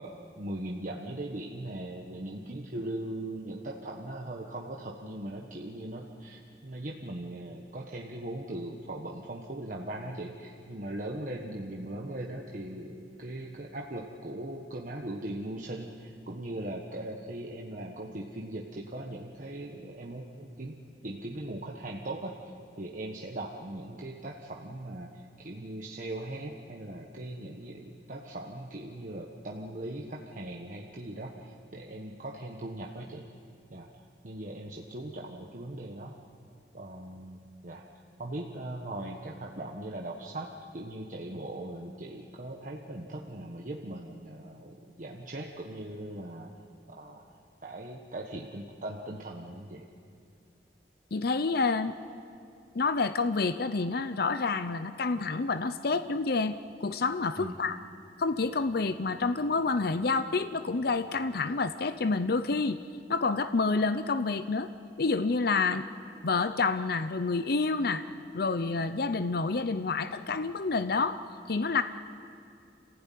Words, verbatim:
mười nghìn dặm dưới đáy biển nè, là những chuyến phiêu lưu, những tác phẩm nó hơi không có thật nhưng mà nó kiểu như nó nó giúp mình ờ, có thêm cái vốn từ phò bận phong phú để làm văn á chị. Nhưng mà lớn lên dần dần lớn lên đó thì cái cái áp lực của cơm áo gạo tiền mưu sinh, cũng như là cái, khi em làm công việc phiên dịch thì có những cái em muốn kiếm tìm kiếm cái nguồn khách hàng tốt á, thì em sẽ đọc những cái tác phẩm mà kiểu như self-help, hay là cái những cái tác phẩm kiểu như là tâm lý khách hàng hay cái gì đó, để em có thêm thu nhập đó chị. Dạ. Nên giờ em sẽ chú trọng vào cái vấn đề đó. Còn dạ, không biết ờ, ngoài các hoạt động như là đọc sách kiểu như chạy bộ, rồi chị có thấy cái hình thức nào mà giúp mình ờ, giảm stress cũng như là ờ, cải cải thiện tinh tinh, tinh thần mình không chị? Chị thấy à, nói về công việc á, thì nó rõ ràng là nó căng thẳng và nó stress, đúng chưa em? Cuộc sống mà Ừ. phức tạp, không chỉ công việc mà trong cái mối quan hệ giao tiếp nó cũng gây căng thẳng và stress cho mình, đôi khi nó còn gấp mười lần cái công việc nữa. Ví dụ như là vợ chồng nè, rồi người yêu nè, rồi à, gia đình nội gia đình ngoại, tất cả những vấn đề đó thì nó là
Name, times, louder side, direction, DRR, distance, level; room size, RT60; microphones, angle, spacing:
voice 1, 0.0-22.3 22.8-33.3 33.7-33.9 34.2-36.2 36.7-37.8 38.2-46.5 46.9-47.2 47.6-49.8 57.4-57.6, right 1 dB, 50° right, 0 dB, 1.4 m, -39 dB
voice 2, 51.1-51.9 52.7-57.8 58.2-62.8 63.1-64.7 65.0-65.8 66.2-68.1 68.3-71.2 71.5-71.8, left 4 dB, 60° left, 10 dB, 0.7 m, -28 dB
29.0 x 16.0 x 9.4 m, 2.5 s
head